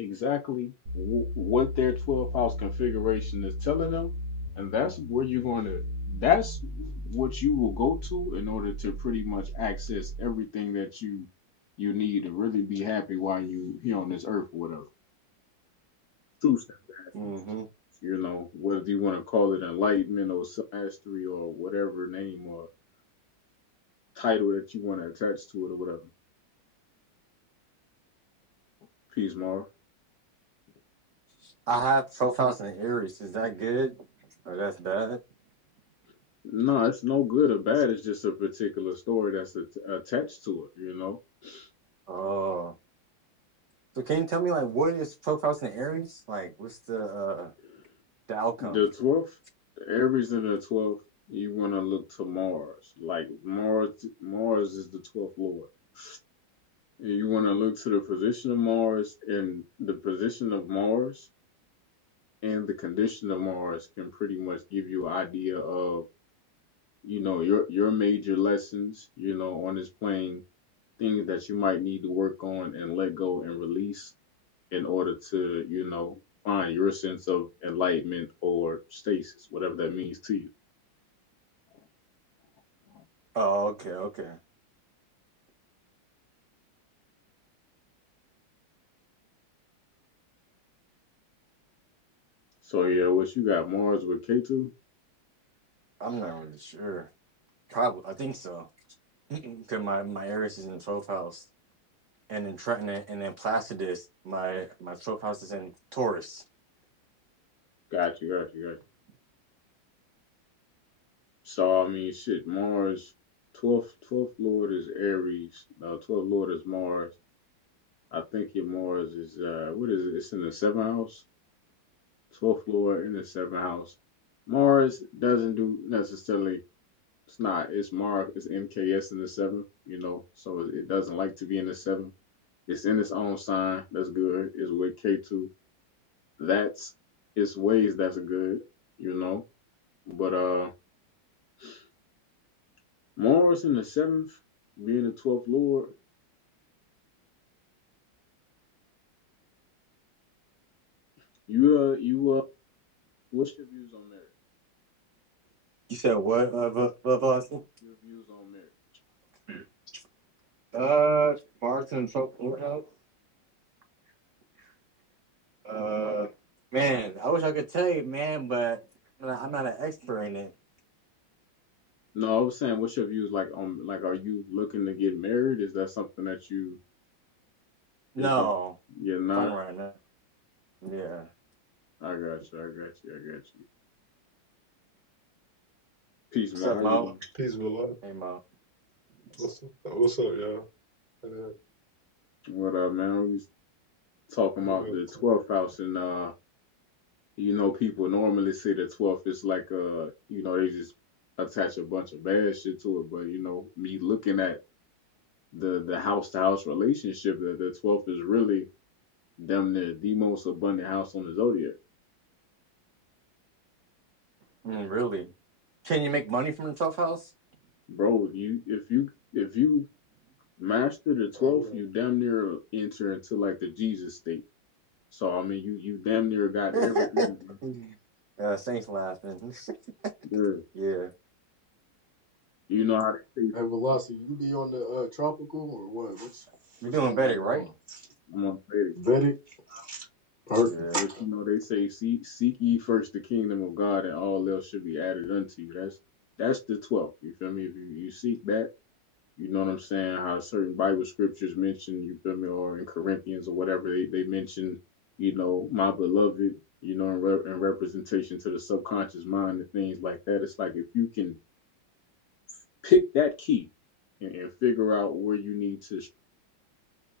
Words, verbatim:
exactly w- what their twelfth house configuration is telling them, and that's where you're going to. That's what you will go to in order to pretty much access everything that you you need to really be happy while you here on this earth, or whatever. True stuff. Mm-hmm. You know, whether you want to call it enlightenment or mastery or whatever name or title that you want to attach to it or whatever. Peace, Marv. I have twelfth house in Aries. Is that good or that's bad? No, it's no good or bad. It's just a particular story that's a- attached to it, you know? Oh. So can you tell me, like, what is twelfth house in Aries? Like, what's the uh, the outcome? The twelfth, Aries in the twelfth, you want to look to Mars. Like, Mars Mars is the twelfth lord. And you want to look to the position of Mars, and the position of Mars and the condition of Mars can pretty much give you an idea of, you know, your your major lessons, you know, on this plane, things that you might need to work on and let go and release in order to, you know, find your sense of enlightenment or stasis, whatever that means to you. Oh, okay, okay. So yeah, what you got, Mars with K two? I'm not really sure. Probably, I think so. Because my, my Aries is in the twelfth house. And in Triton and then Placidus, my my twelfth house is in Taurus. Got you, got you, got you. So I mean, shit, Mars, twelfth twelfth lord is Aries. No, twelfth lord is Mars. I think your Mars is uh, what is it? It's in the seventh house. twelfth lord in the seventh house. Mars doesn't do necessarily. It's not. It's Mars. It's M K S in the seventh. You know, so it doesn't like to be in the seventh. It's in its own sign. That's good. It's with K two. That's its ways. That's good. You know, but uh, Mars in the seventh, being the twelfth lord. You uh, you uh, what's your views on marriage? You said what, uh, V- V- Velocity? Your views on marriage. Uh, Mars in the twelfth lord house. Uh, man, I wish I could tell you, man, but I'm not, I'm not an expert in it. No, I was saying, what's your views like on like? Are you looking to get married? Is that something that you? is that- No, You're I'm not. right now. Yeah. I got you. I got you. I got you. Peace, What's man. up, How you Mo? doing? Peace with love. Hey, Mo. What's up, what's up y'all? Uh, What up, man? We was talking about the twelfth house, and uh, you know, people normally say the twelfth is like uh, you know, they just attach a bunch of bad shit to it. But you know, me looking at the the house to house relationship, that the twelfth is really damn near the most abundant house on the zodiac. Mm, really? Can you make money from the twelfth house? Bro, you if you if you master the twelfth, you damn near enter into like the Jesus state. So I mean, you you damn near got everything. uh, Saints laughing. Yeah. Yeah. You know how to say, Hey, Velocity, you be on the uh, tropical or what? What's You're doing better, right? I'm gonna say it. Vedic? Perfect. Yeah. But you know they say seek seek ye first the kingdom of God, and all else should be added unto you. That's that's the twelfth. You feel me? If you, you seek that, you know what I'm saying, how certain Bible scriptures mention, you feel me, or in Corinthians or whatever, they, they mention, you know, my beloved, you know, in, re- in representation to the subconscious mind and things like that. It's like if you can pick that key and, and figure out where you need to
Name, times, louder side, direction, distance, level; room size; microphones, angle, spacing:
voice 1, 0.0-4.1 4.6-5.8 6.1-11.3 11.8-14.9 16.4-17.3 18.0-22.7 24.2-26.0 29.1-29.7 36.4-41.7 48.6-49.4 49.8-51.0 51.3-55.7 56.0-56.2 57.0-61.3 62.4-66.1 67.0-70.4 71.0-74.1 74.7-76.2 76.4-80.5 92.6-94.7 107.9-108.8 111.4-113.1 113.6-117.1 118.1-121.2 122.4-123.9 124.5-126.6 127.4-132.1 132.7-135.5 136.4-136.9 137.4-138.6 139.0-139.4 140.1-140.7 141.6-141.8 143.2-144.4 144.8-145.9 151.5-152.4 153.3-154.2 158.0-158.7 172.1-176.8 178.2-178.5 179.0-179.5 182.0-183.4 186.3-187.1 192.4-193.4 194.3-196.3 197.4-200.9 201.4-204.6 205.5-208.7 209.4-211.8 217.9-219.9 220.6-224.4 225.1-227.4 230.3-230.6 232.7-233.5 238.3-239.0 241.0-246.0 246.4-248.7 249.4-254.8 255.2-256.5 256.8-261.4 262.8-263.7 264.2-266.1, left 7 dB, 70° left, 0.9 m, -28 dB
sound 1, 0.9-10.4, equal, 60° right, 1.5 m, -35 dB
voice 2, 17.1-17.7 31.4-33.9 34.5-35.2 42.1-42.7 43.9-47.5 48.3-48.8 83.3-84.4 96.0-97.1 97.7-98.7 99.3-101.5 102.3-106.4 155.9-157.6 159.5-159.6 159.9-160.0 160.7-162.8 164.6-164.7 165.6-166.3 166.7-168.8 169.2-170.5 178.1-178.7 179.4-179.9 180.8-181.3 186.5-187.1 188.0-188.4 189.3-189.5 214.6-215.3 215.8-217.3 226.7-227.3 227.6-227.9 228.4-229.7 230.8-231.1 236.8-237.6 240.7-241.0, right 4 dB, 85° right, 0.6 m, -29 dB
voice 3, 187.4-187.9 189.4-189.6 189.8-190.6 191.2-191.5 194.7-195.0 221.4-221.7, right 2 dB, 30° right, 1.0 m, -30 dB
voice 4, 233.5-236.4 236.8-237.7 239.0-239.3 239.7-240.0 240.5-241.2, left 1 dB, 45° left, 0.6 m, -29 dB
5.1 x 2.2 x 2.4 m
omnidirectional pair, 2.2 m